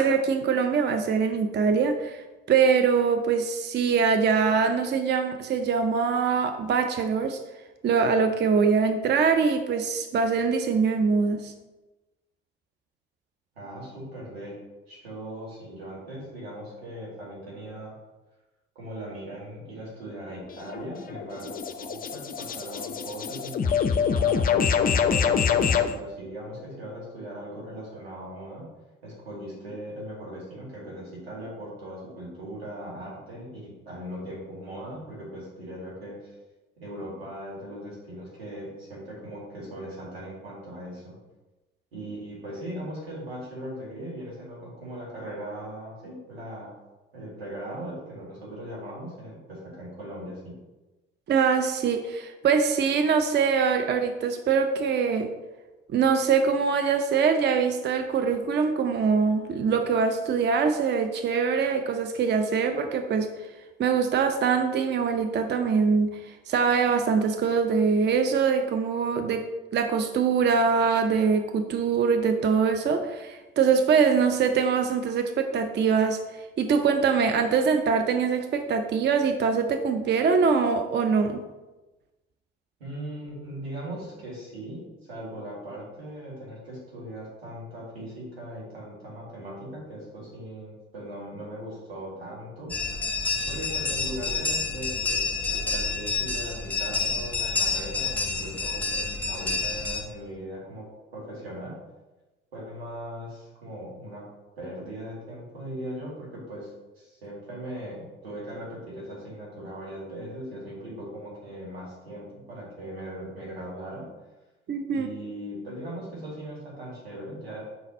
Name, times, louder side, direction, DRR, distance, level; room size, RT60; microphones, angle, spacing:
voice 1, 0.0-7.4 7.8-11.5 51.3-55.3 55.9-63.3 63.8-69.5 69.7-76.2 76.6-81.4 114.7-115.1, right 5 dB, 35° right, 6 dB, 0.6 m, -23 dB
voice 2, 13.6-14.6 14.9-18.0 18.8-24.6 24.9-28.6 29.0-36.4 36.8-41.2 41.9-46.7 47.1-50.5 82.8-92.7 93.5-101.7 102.5-104.3 104.6-114.1 114.9-117.6, right 1 dB, 85° right, -6 dB, 2.1 m, -39 dB
sound 1, 20.5-25.9, left 7 dB, 30° left, 0.5 m, -25 dB
sound 2, 92.7-100.0, left 4 dB, 5° left, 1.3 m, -28 dB
5.7 x 4.0 x 4.2 m, 1.1 s
figure-of-eight pair, 50°, 30 cm